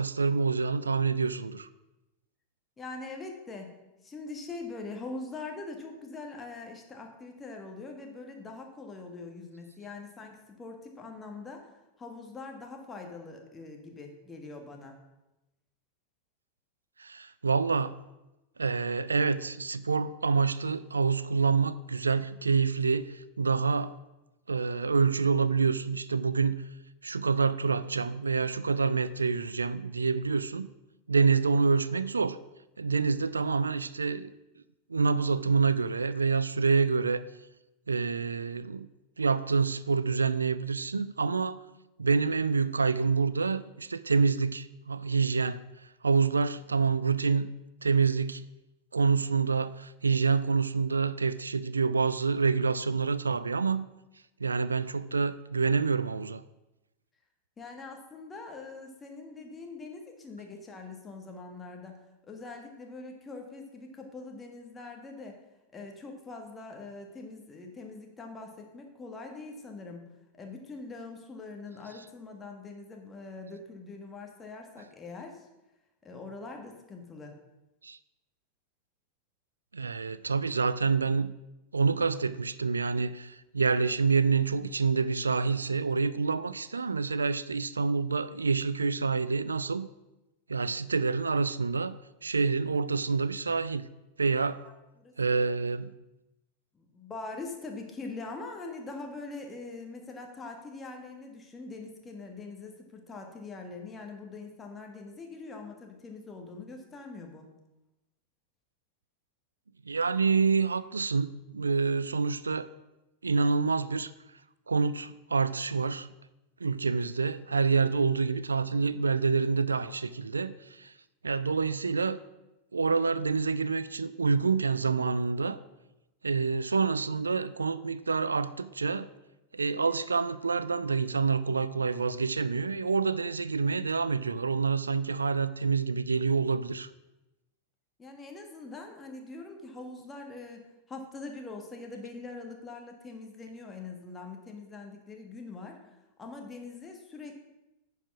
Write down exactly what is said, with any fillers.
Kaslarım olacağını tahmin ediyorsundur. Yani evet de şimdi şey böyle havuzlarda da çok güzel e, işte aktiviteler oluyor ve böyle daha kolay oluyor yüzmesi. Yani sanki sportif anlamda havuzlar daha faydalı e, gibi geliyor bana. Valla eee, evet, spor amaçlı havuz kullanmak güzel, keyifli, daha eee, ölçülü olabiliyorsun. İşte bugün şu kadar tur atacağım veya şu kadar metre yüzeceğim diyebiliyorsun. Denizde onu ölçmek zor. Denizde tamamen işte nabız atımına göre veya süreye göre eee, yaptığın sporu düzenleyebilirsin. Ama benim en büyük kaygım burada işte temizlik, hijyen. Havuzlar tamam, rutin temizlik konusunda, hijyen konusunda teftiş ediliyor. Bazı regülasyonlara tabi ama yani ben çok da güvenemiyorum havuza. Yani aslında e, senin dediğin deniz için de geçerli son zamanlarda. Özellikle böyle körfez gibi kapalı denizlerde de e, çok fazla e, temiz e, temizlikten bahsetmek kolay değil sanırım. E, bütün lağım sularının arıtılmadan denize e, döküldüğünü varsayarsak eğer e, oralar da sıkıntılı. Ee, tabii zaten ben onu kastetmiştim, yani yerleşim yerinin çok içinde bir sahilse orayı kullanmak istemem. Mesela işte İstanbul'da Yeşilköy sahili nasıl? Yani sitelerin arasında, şehrin ortasında bir sahil veya Burası eee, bariz tabii kirli ama hani daha böyle e, mesela tatil yerlerini düşün. Deniz kenarı, denize sıfır tatil yerlerini. Yani burada insanlar denize giriyor ama tabii temiz olduğunu göstermiyor bu. yani haklısın. Eee, sonuçta inanılmaz bir konut artışı var ülkemizde. Her yerde olduğu gibi tatil beldelerinde de aynı şekilde. Yani dolayısıyla oralar denize girmek için uygunken zamanında, e, sonrasında konut miktarı arttıkça e, alışkanlıklardan da insanlar kolay kolay vazgeçemiyor. E, orada denize girmeye devam ediyorlar. Onlara sanki hala temiz gibi geliyor olabilir. Yani en azından hani diyorum ki havuzlar e, haftada bir olsa ya da belli aralıklarla temizleniyor, en azından bir temizlendikleri gün var. Ama denize sürekli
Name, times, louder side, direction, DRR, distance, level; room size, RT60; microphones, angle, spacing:
voice 1, 0.0-1.7 17.0-17.9 18.6-23.9 24.5-26.6 27.0-30.7 31.1-32.4 32.8-34.3 34.9-37.2 37.9-38.9 39.2-41.6 42.0-45.6 46.0-47.5 47.8-48.4 48.9-53.9 54.4-56.4 77.8-78.0 79.7-81.3 81.7-89.9 90.5-92.0 92.2-93.9 94.2-94.6 95.2-95.9 109.9-112.7 113.2-114.1 114.7-116.1 116.6-120.9 121.2-122.2 122.7-125.6 126.2-129.1 129.5-136.9, right 4 dB, 75° right, 16 dB, 0.3 m, -27 dB
voice 2, 2.8-11.7 12.0-15.0 57.6-62.0 62.3-65.4 65.7-70.0 70.3-75.5 76.0-77.4 94.6-95.4 96.7-107.5 138.0-145.8 146.2-147.3, left 3 dB, 15° left, 3 dB, 1.5 m, -43 dB
9.8 x 4.8 x 5.9 m, 0.97 s
figure-of-eight pair, 90°, 0 cm